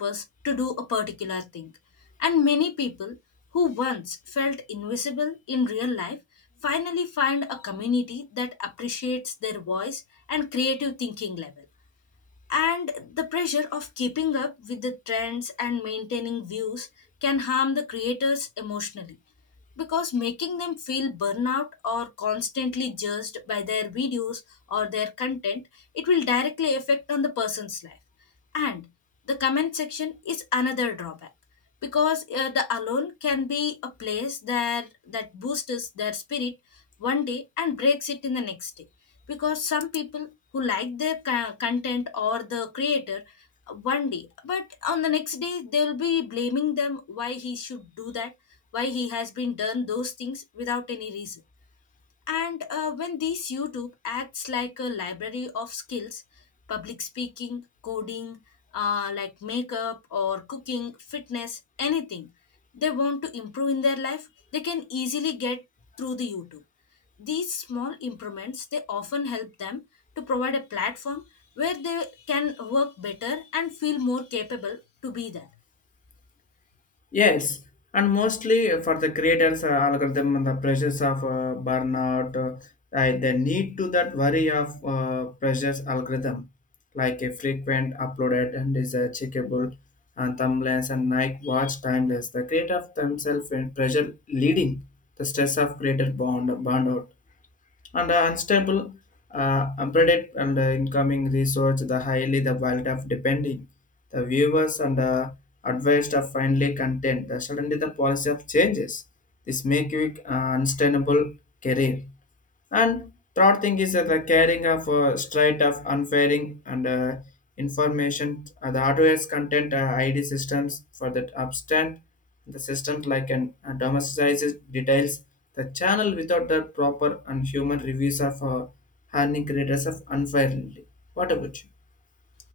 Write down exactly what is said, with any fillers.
purpose to do a particular thing. And many people who once felt invisible in real life finally find a community that appreciates their voice and creative thinking level. And the pressure of keeping up with the trends and maintaining views can harm the creators emotionally because making them feel burnout or constantly judged by their videos or their content, it will directly affect on the person's life. And the comment section is another drawback because uh, the alone can be a place there that boosts their spirit one day and breaks it in the next day because some people who like their co- content or the creator uh, one day but on the next day they will be blaming them why he should do that, why he has been done those things without any reason. And uh, when these YouTube acts like a library of skills, public speaking, coding, uh, like makeup or cooking, fitness, anything they want to improve in their life, they can easily get through the YouTube. These small improvements they often help them to provide a platform where they can work better and feel more capable to be there. Yes, and mostly for the creators uh, algorithm and the pressures of uh, burnout, uh, uh, they need to that worry of uh, pressures algorithm like a frequent uploaded and is uh, checkable and thumbnails and night watch timeless. The creator of themselves and pressure leading the stress of creator bond burnout and uh, unstable, uh, unpredictable and uh, incoming research, the highly the wild of depending the viewers and uh, advised of finally content. The suddenly the policy of changes. This make you uh, unsustainable career. And third thing is that the carrying of uh, straight of unfairing and uh, information, uh, the hardware content uh, I D systems for that upstand the systems like an uh, domesticizes details the channel without the proper and human reviews of uh, harming creators of unfairly. What about you?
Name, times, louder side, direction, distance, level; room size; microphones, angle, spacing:
voice 1, 0.0-1.7 2.2-3.2 3.5-6.2 6.6-10.0 10.3-11.7 12.5-16.9 17.2-19.2 19.8-24.4 24.7-25.6 25.9-28.0 28.5-28.9 29.3-31.3 31.8-36.5 37.0-38.9 39.3-43.2 43.7-48.3 48.7-51.4 52.3-56.2 56.7-58.4 58.7-62.3 62.7-64.3 64.5-65.6 66.0-66.6 67.2-69.8 70.2-71.2 71.6-75.5, left 5 dB, 85° left, 0.9 m, -28 dB
voice 2, 77.1-77.6 77.9-82.6 82.9-86.5 86.9-89.7 90.2-94.8 95.2-97.0 97.9-99.0 99.3-103.7 104.1-105.3 105.6-109.0 109.5-111.4 111.6-112.1 112.7-113.1 113.4-117.2 117.6-122.0 122.5-125.2 125.6-128.7 129.1-130.8 131.2-131.6, left 3 dB, 25° left, 0.7 m, -24 dB
2.8 x 2.6 x 2.9 m
cardioid pair, 90°, 32 cm